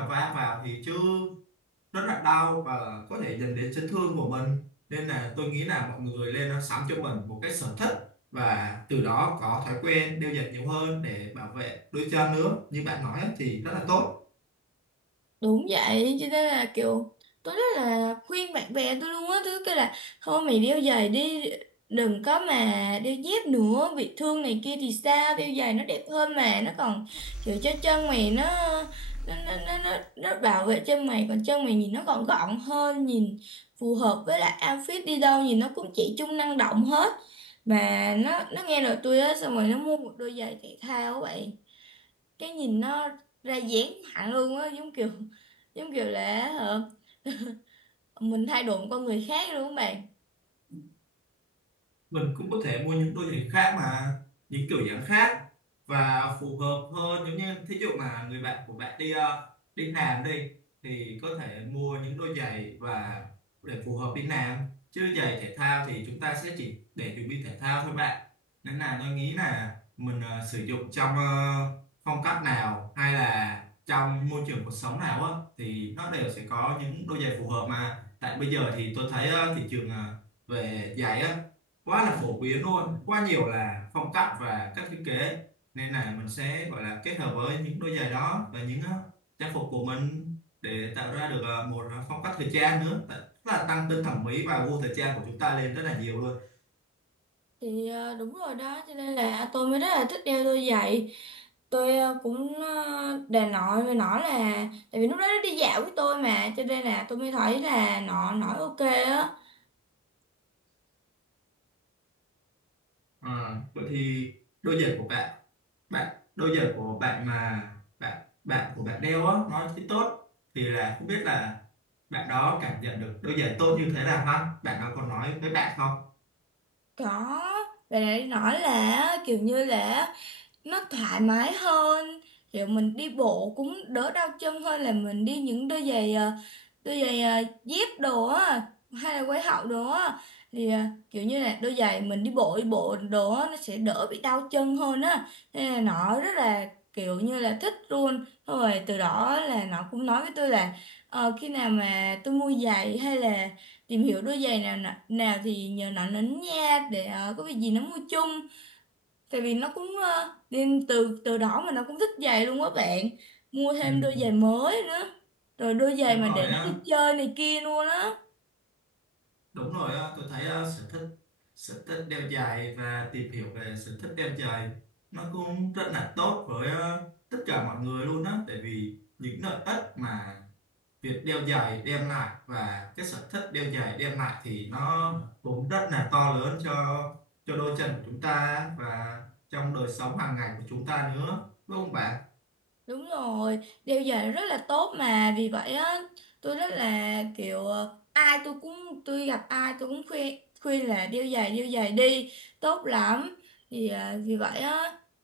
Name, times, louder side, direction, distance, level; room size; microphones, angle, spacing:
voice 1, 0.0-1.3 1.9-4.6 4.9-8.1 8.3-14.1 52.1-54.2 54.5-55.4 55.9-59.5 59.8-60.5 60.8-63.3 63.6-68.2 68.6-71.7 72.1-80.2 80.5-81.4 81.9-85.4 85.7-89.1 89.4-90.3 90.6-96.4 113.2-114.3 114.6-115.3 115.9-118.2 118.4-120.2 120.5-121.6 122.1-126.0 163.8-164.3 166.1-166.8 169.5-171.1 171.6-174.7 175.1-177.1 177.3-178.9 179.2-180.4 181.0-187.1 187.5-189.2 189.5-192.2, right 2 dB, 75° right, 4.5 m, -30 dB
voice 2, 15.4-17.1 17.4-21.6 21.9-41.9 42.4-43.2 43.4-45.3 45.8-46.9 47.3-47.6 48.2-50.1 50.7-50.9 97.6-101.5 101.7-109.3 127.0-132.2 132.5-138.7 138.9-146.7 147.0-158.7 159.3-165.1 165.6-168.2 192.9-200.4 200.6-203.4 203.7-204.9, right 3 dB, 25° right, 0.6 m, -27 dB
sound 1, 27.1-30.1, right 1 dB, 5° right, 1.1 m, -37 dB
11.5 x 6.5 x 2.5 m
head